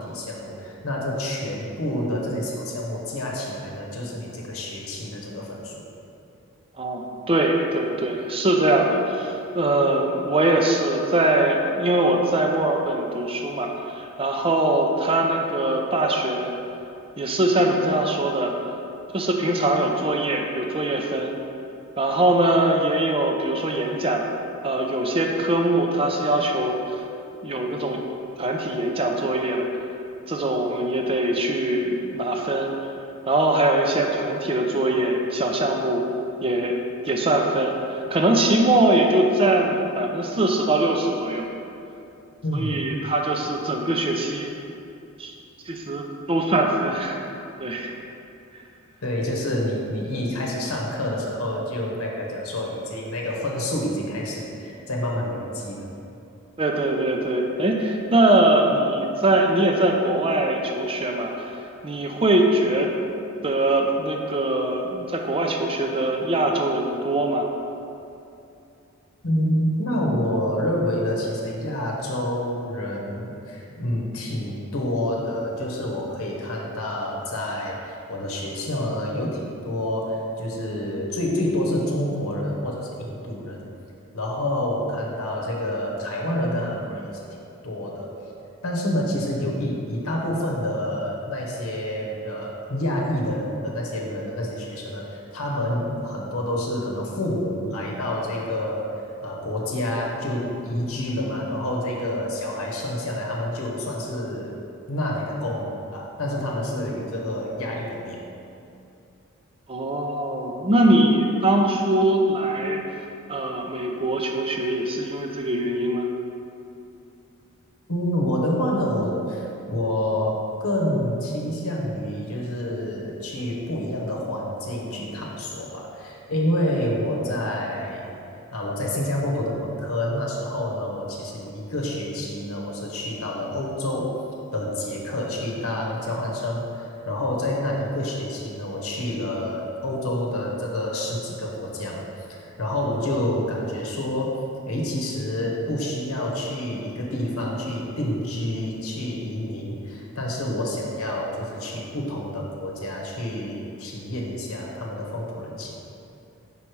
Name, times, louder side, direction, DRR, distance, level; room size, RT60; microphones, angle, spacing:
voice 1, 0.0-5.7 42.4-42.8 49.0-55.9 69.2-83.7 84.1-87.3 87.6-88.2 88.6-98.9 99.2-104.6 104.9-108.2 117.9-128.1 128.5-134.1 134.5-144.3 144.7-155.8, left 1 dB, 90° left, -1 dB, 1.0 m, -28 dB
voice 2, 6.8-16.5 17.2-18.5 19.1-21.4 22.0-24.2 24.6-27.0 27.4-28.0 28.4-29.7 30.3-32.9 33.3-36.0 36.4-36.7 37.0-41.5 42.5-44.5 45.2-45.3 45.7-47.2 47.6-47.9 56.6-62.9 63.4-67.5 109.7-112.8 113.3-116.1, right 1 dB, 25° right, 2 dB, 0.5 m, -22 dB
5.4 x 4.8 x 4.6 m, 2.7 s
head